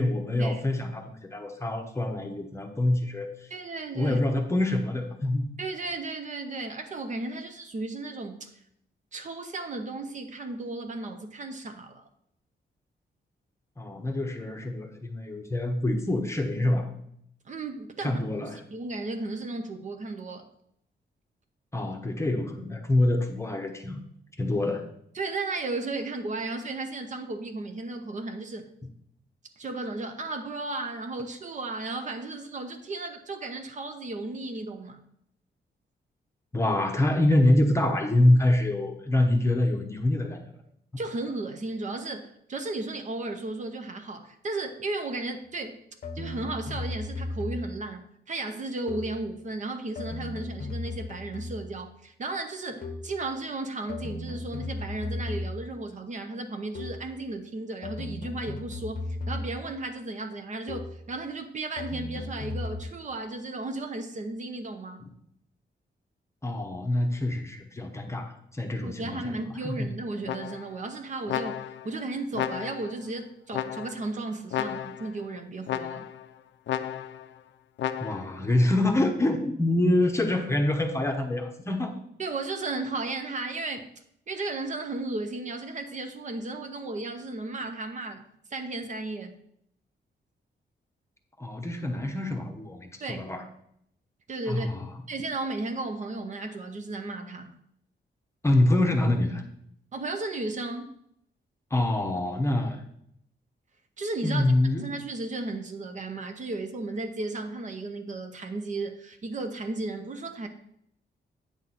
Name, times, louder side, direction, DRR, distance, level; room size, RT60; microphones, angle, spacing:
voice 1, 0.0-3.5 3.9-5.5 13.8-16.9 18.0-18.6 21.7-24.0 24.4-24.9 36.5-40.5 65.0-65.1 66.4-69.9 78.0-82.0 91.4-93.4 94.5-94.9 98.4-99.4 101.7-102.8 104.2-104.8, left 1 dB, 15° left, 4 dB, 0.8 m, -26 dB
voice 2, 3.5-4.2 5.6-8.5 9.1-12.1 17.5-18.2 18.7-20.5 25.1-28.7 29.6-35.0 41.0-45.8 46.1-65.0 68.8-76.1 82.2-83.9 84.3-88.2 88.5-89.4 93.0-93.3 94.3-94.7 95.1-97.5 99.9-100.9 104.0-104.5 104.8-110.5, right 2 dB, 40° right, 6 dB, 0.7 m, -34 dB
sound 1, 46.0-47.9 48.9-49.3 50.0-51.9 52.8-53.2 53.9-55.8 56.8-57.2 57.8-59.8 60.7-61.1 61.8-62.9, left 2 dB, 50° left, 0.7 m, -36 dB
Multiple trombone blips C, 70.3-70.8 71.3-71.9 72.3-73.0 73.5-74.1 74.5-75.2 75.7-76.3 76.7-77.3 77.8-78.4, left 10 dB, 90° left, 0.5 m, -33 dB
8.8 x 6.0 x 4.1 m, 0.72 s
wide cardioid pair, 175°, 18 cm